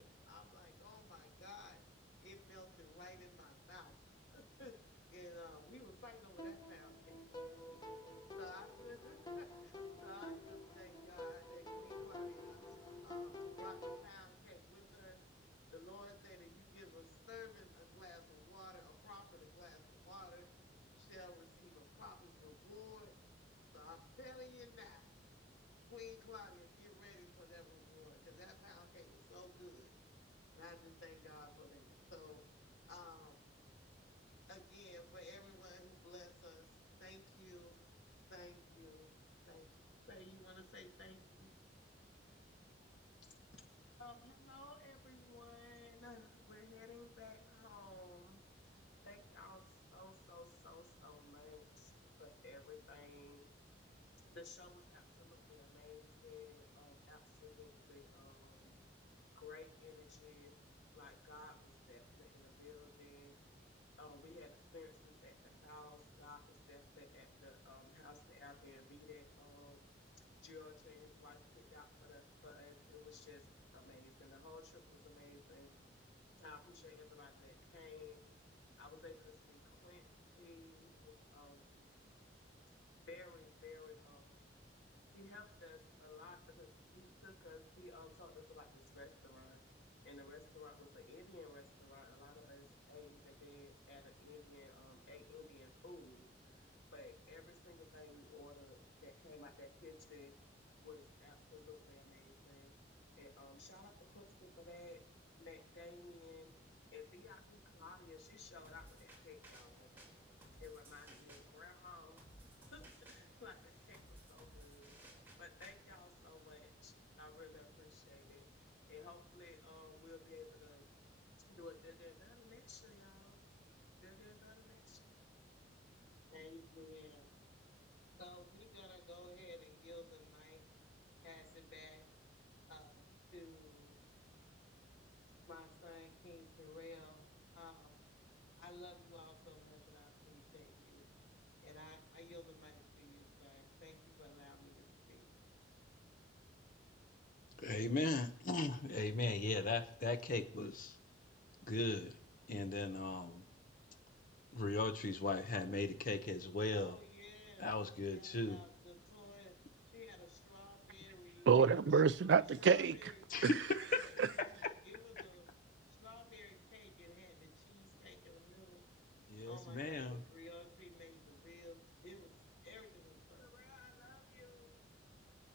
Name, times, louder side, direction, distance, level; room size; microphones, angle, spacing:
voice 1, 0.0-1.8 2.2-3.9 4.3-4.7 5.1-7.8 8.4-12.6 13.0-15.2 15.7-20.5 20.9-23.1 23.7-25.1 25.9-29.9 30.5-32.4 32.9-33.4 34.5-36.7 37.0-37.8 38.3-39.1 39.5-41.5 44.0-48.4 49.0-49.6 49.9-51.9 52.2-53.5 54.2-58.8 59.3-60.6 60.9-63.4 64.0-69.9 70.4-73.4 73.7-75.8 76.4-78.2 78.8-80.0 80.3-81.9 83.1-84.4 85.1-89.6 90.0-96.6 96.9-100.3 100.8-102.8 103.2-105.0 105.3-106.5 106.9-110.1 110.6-112.2 112.5-114.0 114.3-115.0 115.4-118.5 118.9-120.8 121.5-123.5 124.0-125.0 126.3-127.3 128.2-130.6 131.2-132.0 132.7-133.1 133.3-134.0 135.5-137.2 137.5-138.0 138.6-141.1 141.6-145.3 156.7-159.5 159.9-161.6 162.6-165.5 165.9-168.8 169.4-172.3 172.6-174.7, left 3 dB, 80° left, 2.2 m, -57 dB
sound 1, 6.4-14.1, left 2 dB, 25° left, 1.2 m, -50 dB
sound 2, 108.6-115.7, right 1 dB, 15° right, 3.6 m, -61 dB
voice 2, 147.6-151.0 151.7-152.1 152.5-153.4 154.5-157.0 157.6-158.6 163.3-163.8 169.3-170.2, left 2 dB, 50° left, 0.9 m, -38 dB
voice 3, 161.5-162.9 164.2-164.3, right 6 dB, 70° right, 0.4 m, -28 dB
25.0 x 8.5 x 2.9 m
head